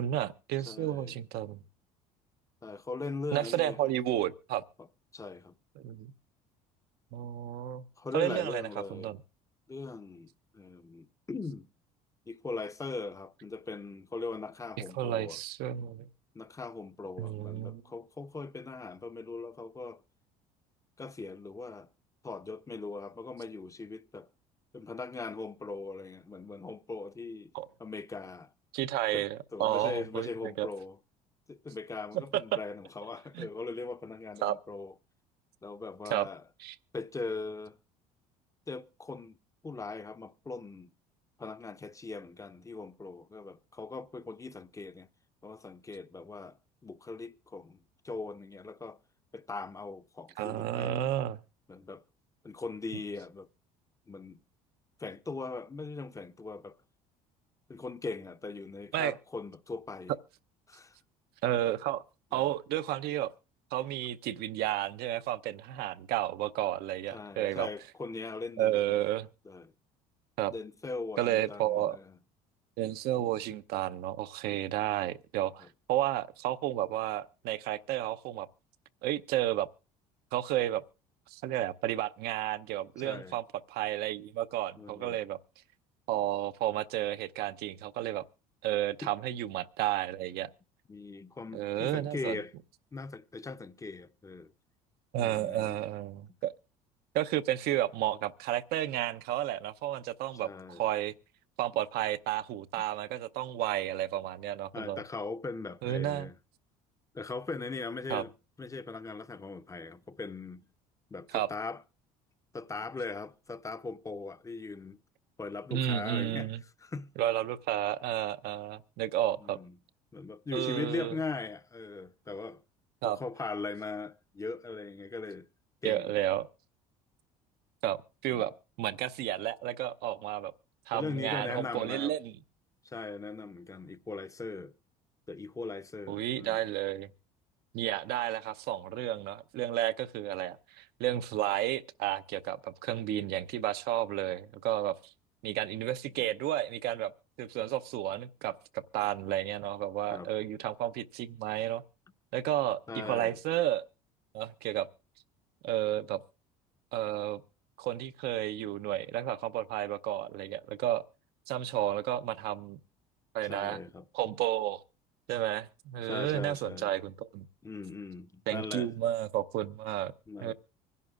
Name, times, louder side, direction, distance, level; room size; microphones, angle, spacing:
voice 1, 0.0-1.6 3.3-4.6 5.8-6.1 7.1-7.9 8.1-9.2 15.0-16.1 17.2-17.8 27.5-27.7 28.7-30.7 32.3-32.6 33.3-33.5 34.4-34.6 36.0-36.3 36.6-36.7 50.4-51.4 58.9-59.1 61.4-62.0 62.3-63.3 63.7-67.7 68.6-69.3 70.4-70.5 71.2-72.0 72.8-78.5 79.0-79.7 80.3-80.8 81.3-85.4 86.1-88.2 88.6-90.5 91.5-92.4 95.1-96.5 97.1-101.1 101.6-105.0 105.8-106.3 108.1-108.2 111.3-111.5 115.7-116.6 117.2-119.6 120.5-121.2 123.0-123.2 125.8-126.5 127.8-128.5 128.8-130.5 130.9-132.3 136.1-137.1 137.7-145.0 145.4-147.1 147.4-151.8 152.3-153.8 154.3-154.9 155.6-156.2 156.9-157.4 157.8-161.0 161.5-162.8 163.3-163.8 164.1-164.8 165.3-167.4 168.5-170.1 170.4-170.5, right 13 dB, 65° right, 0.7 m, -32 dB
voice 2, 0.7-1.1 2.6-3.8 5.1-5.5 8.0-9.1 9.7-11.7 12.3-15.4 16.3-20.0 21.0-21.9 22.2-24.3 24.7-27.5 27.8-28.5 29.1-31.0 31.5-34.9 35.6-36.4 36.9-37.8 38.7-39.4 39.6-40.9 41.4-45.1 45.4-46.6 46.8-47.8 48.0-49.0 49.3-51.0 51.7-52.0 52.4-53.5 54.1-54.4 55.0-56.8 57.7-60.1 60.7-60.9 62.3-62.5 67.1-69.0 69.4-69.7 70.5-72.1 75.6-75.7 83.0-83.4 84.8-85.2 89.0-89.1 90.9-92.5 92.9-94.5 95.2-95.8 100.3-100.8 104.7-106.4 107.1-108.3 108.6-110.7 111.1-111.8 112.5-115.0 115.4-116.5 116.8-117.1 119.4-119.8 120.1-122.6 123.0-125.5 125.8-126.1 128.3-128.5 130.9-132.1 132.8-134.7 135.3-136.6 150.1-150.3 152.9-153.4 163.4-164.1 166.0-166.9 167.6-168.9 170.3-170.5, left 3 dB, 20° left, 0.7 m, -40 dB
25.0 x 11.0 x 2.4 m
hypercardioid pair, 70°, 18 cm